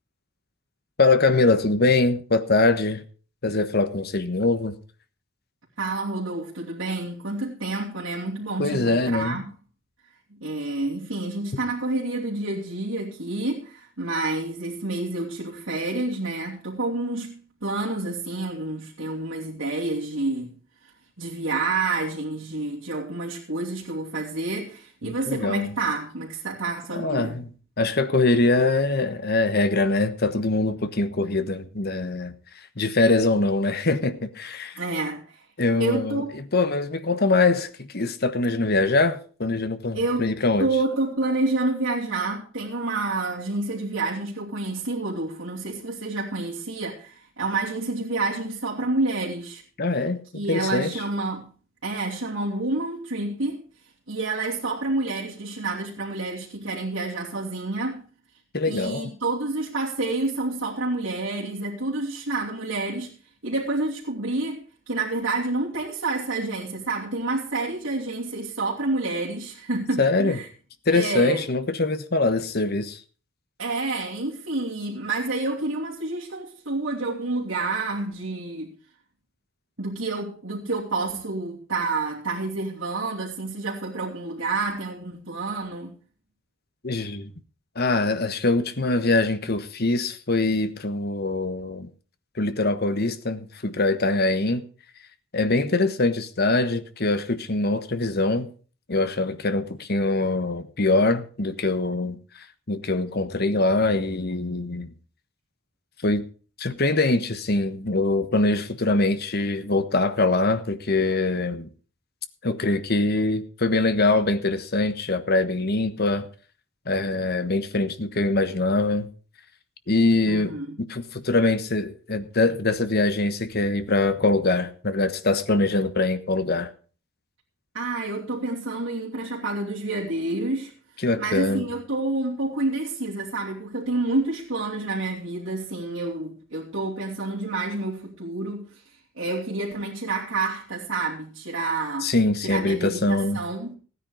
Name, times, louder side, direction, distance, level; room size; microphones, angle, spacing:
voice 1, 1.0-3.0 3.4-4.7 8.6-9.4 25.0-25.7 27.0-32.3 32.8-34.8 35.6-40.7 49.8-50.2 50.5-50.9 58.5-59.1 70.0-70.4 70.9-73.0 86.8-87.3 87.7-91.9 92.4-94.7 95.3-98.5 98.9-104.9 106.0-106.2 106.6-111.7 112.4-116.3 116.9-119.1 119.9-120.5 120.9-126.7 131.0-131.7 142.0-143.4, left 2 dB, 55° left, 1.3 m, -23 dB
voice 2, 5.8-9.5 10.3-27.4 34.8-35.4 35.8-36.3 39.9-40.3 40.6-49.6 50.3-51.5 51.8-53.6 54.1-58.0 58.6-63.1 63.4-70.5 70.9-71.5 73.6-78.7 79.8-86.0 120.3-120.8 127.7-130.7 131.2-142.1 142.4-143.7, right 2 dB, 75° right, 3.0 m, -29 dB
15.5 x 9.8 x 5.0 m
head